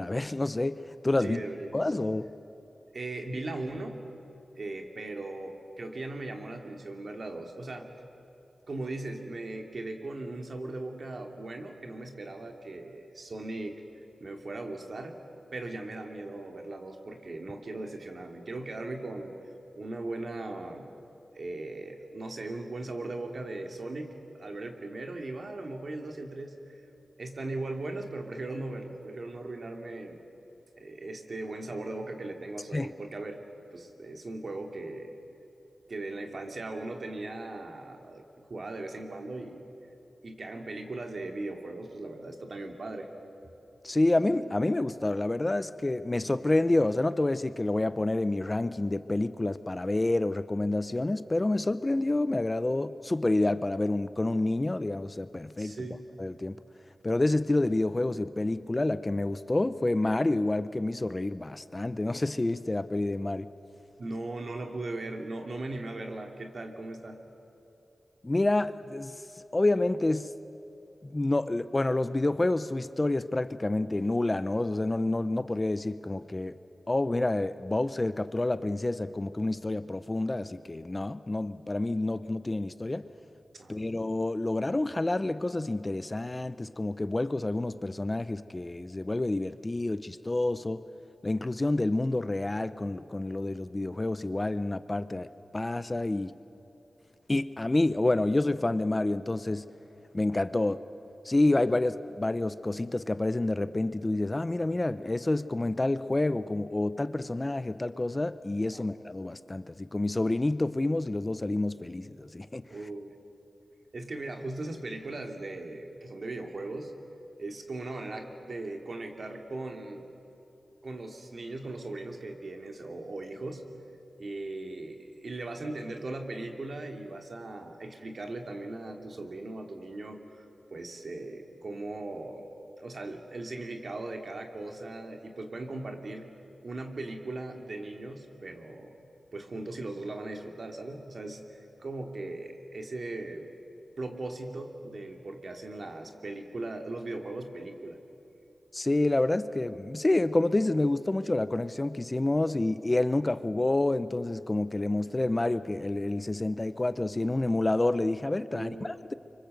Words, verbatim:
A ver, no sé, ¿tú las Sí, viste de todas o? Eh, vi la uno, eh, pero creo que ya no me llamó la atención ver la dos. O sea, como dices, me quedé con un sabor de boca bueno, que no me esperaba que Sonic me fuera a gustar, pero ya me da miedo ver la dos porque no quiero decepcionarme. Quiero quedarme con una buena, eh, no sé, un buen sabor de boca de Sonic al ver el primero y digo, ah, a lo mejor el dos y el tres están igual buenos, pero prefiero no verlos, prefiero no arruinarme este buen sabor de boca que le tengo a Sonic, Sí. porque a ver, pues es un juego que, que de la infancia uno tenía jugada de vez en cuando y, y que hagan películas de videojuegos, pues la verdad está también padre. Sí, a mí, a mí me gustó. La verdad es que me sorprendió. O sea, no te voy a decir que lo voy a poner en mi ranking de películas para ver o recomendaciones, pero me sorprendió, me agradó. Súper ideal para ver un, con un niño, digamos, o sea, perfecto para Sí. pasar el tiempo. Pero de ese estilo de videojuegos y película, la que me gustó fue Mario, igual que me hizo reír bastante. No sé si viste la peli de Mario. No, no la pude ver, no, no me animé a verla. ¿Qué tal? ¿Cómo está? Mira, es- obviamente es, no, bueno, los videojuegos, su historia es prácticamente nula, ¿no? O sea, no, no, no podría decir como que, oh, mira, eh, Bowser capturó a la princesa, como que una historia profunda, así que no, no, para mí no, no tienen historia, pero lograron jalarle cosas interesantes, como que vuelcos a algunos personajes que se vuelve divertido, chistoso, la inclusión del mundo real con, con lo de los videojuegos igual en una parte pasa y y a mí, bueno, yo soy fan de Mario, entonces me encantó. Sí, hay varias, varias cositas que aparecen de repente y tú dices, ah, mira, mira, eso es como en tal juego, como, o tal personaje, o tal cosa, y eso me agradó bastante. Así con mi sobrinito fuimos y los dos salimos felices, así. Uy. Es que mira, justo esas películas de, que son de videojuegos es como una manera de conectar con, con los niños, con los sobrinos que tienes o, o hijos y, y le vas a entender toda la película y vas a explicarle también a tu sobrino o a tu niño pues eh, cómo, o sea, el, el significado de cada cosa y pues pueden compartir una película de niños, pero pues juntos y los dos la van a disfrutar, ¿sabes? O sea, es como que ese propósito del por qué hacen las películas, los videojuegos película. Sí, la verdad es que, sí, como tú dices, me gustó mucho la conexión que hicimos y, y él nunca jugó, entonces como que le mostré el Mario, que el, el sesenta y cuatro, así en un emulador, le dije, a ver, animate.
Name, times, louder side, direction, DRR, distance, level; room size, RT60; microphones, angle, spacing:
voice 1, 0.0-1.4 1.7-2.3 32.7-32.9 43.8-55.8 56.2-56.6 57.0-63.5 68.2-69.2 69.5-70.3 71.0-76.6 76.9-83.1 83.7-90.8 91.2-96.4 97.3-99.7 100.1-100.8 101.2-112.6 148.7-159.1, left 2 dB, 25° left, 13 dB, 0.6 m, -28 dB
voice 2, 1.2-1.8 2.9-4.0 4.6-7.9 8.7-13.8 14.2-15.2 15.5-19.3 19.7-20.9 21.3-26.8 27.2-30.2 30.8-33.4 33.7-35.1 35.9-38.2 38.5-39.6 40.2-43.1 55.6-56.1 64.0-67.2 83.5-84.0 108.7-108.9 112.7-113.1 113.9-116.9 117.4-120.1 120.8-123.6 124.2-132.5 132.8-136.3 136.6-139.0 139.3-143.5 144.0-148.0 158.5-159.0, right 2 dB, 55° right, 4 dB, 2.7 m, -38 dB
30.0 x 25.0 x 7.9 m, 2.9 s
wide cardioid pair, 125°, 0 cm